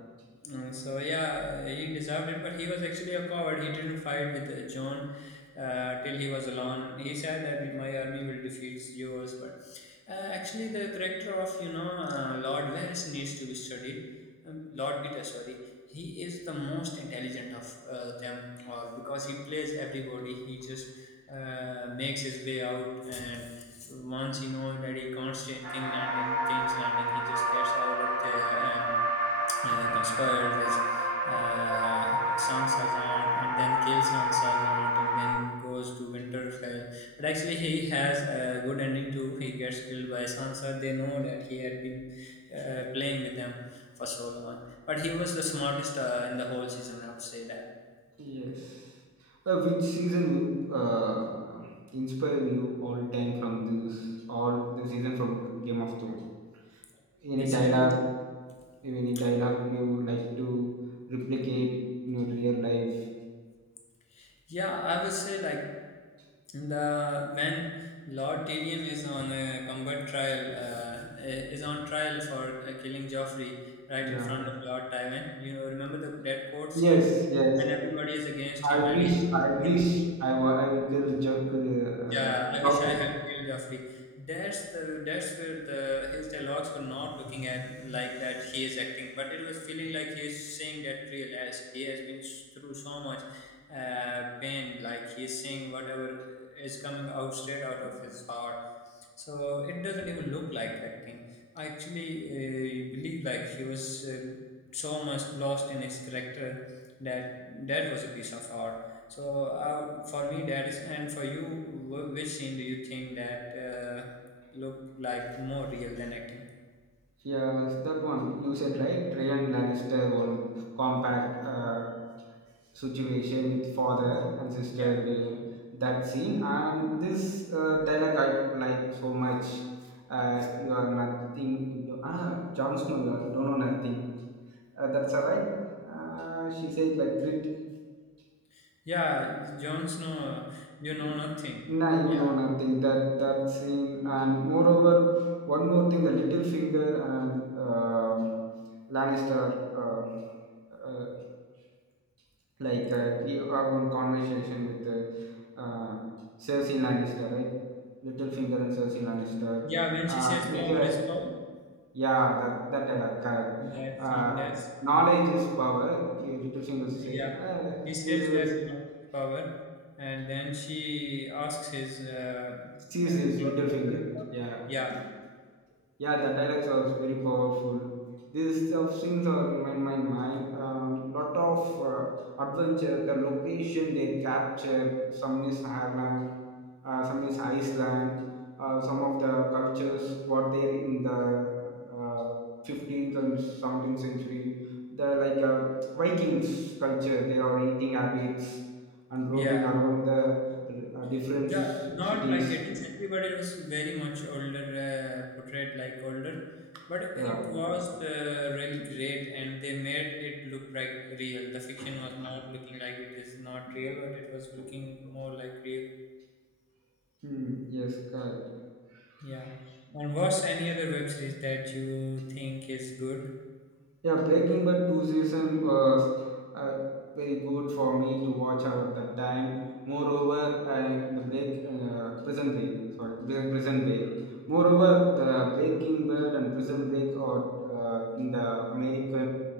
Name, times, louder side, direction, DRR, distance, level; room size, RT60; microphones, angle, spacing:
voice 1, 0.4-14.0 14.4-15.6 15.9-28.9 29.5-44.6 44.9-47.6 57.3-57.9 64.1-65.6 66.5-73.6 73.9-77.0 77.6-79.8 82.1-98.6 99.2-101.2 101.6-104.4 104.7-106.6 107.0-108.8 109.2-114.1 114.5-116.4 124.0-124.1 124.7-125.0 138.9-141.6 142.0-142.3 159.6-161.3 163.6-165.0 166.9-167.3 167.8-168.8 169.1-169.5 170.0-174.2 174.7-174.9 199.3-199.6 201.4-206.4 206.9-215.9 219.2-223.3, left 2 dB, 30° left, 3 dB, 0.4 m, -35 dB
sound 1, 25.6-35.3, equal, 50° right, 1.1 m, -28 dB
voice 2, 48.2-48.7 49.5-56.2 57.2-58.0 58.8-60.8 61.1-61.8 62.1-62.9 74.0-74.3 76.7-77.6 78.6-82.3 82.6-83.0 117.2-120.4 120.8-121.9 122.8-125.4 125.7-129.6 130.1-134.1 134.8-135.5 135.8-137.5 140.9-141.1 141.7-148.3 148.9-150.1 150.8-151.1 152.6-155.1 155.6-156.0 156.4-157.5 158.0-159.7 160.1-161.0 161.9-164.5 164.8-167.8 168.0-168.5 172.9-174.0 174.3-174.7 176.0-177.9 178.3-186.3 186.8-188.2 188.6-192.4 192.6-194.5 194.9-198.6 199.1-201.5 202.2-202.5 207.2-207.4 211.8-211.9 214.6-214.7 217.2-218.4 224.0-226.1 226.5-226.9 227.1-229.6 229.9-234.1 234.5-239.3, right 2 dB, 70° right, 1 dB, 0.7 m, -28 dB
5.7 x 2.6 x 3.3 m, 1.5 s
head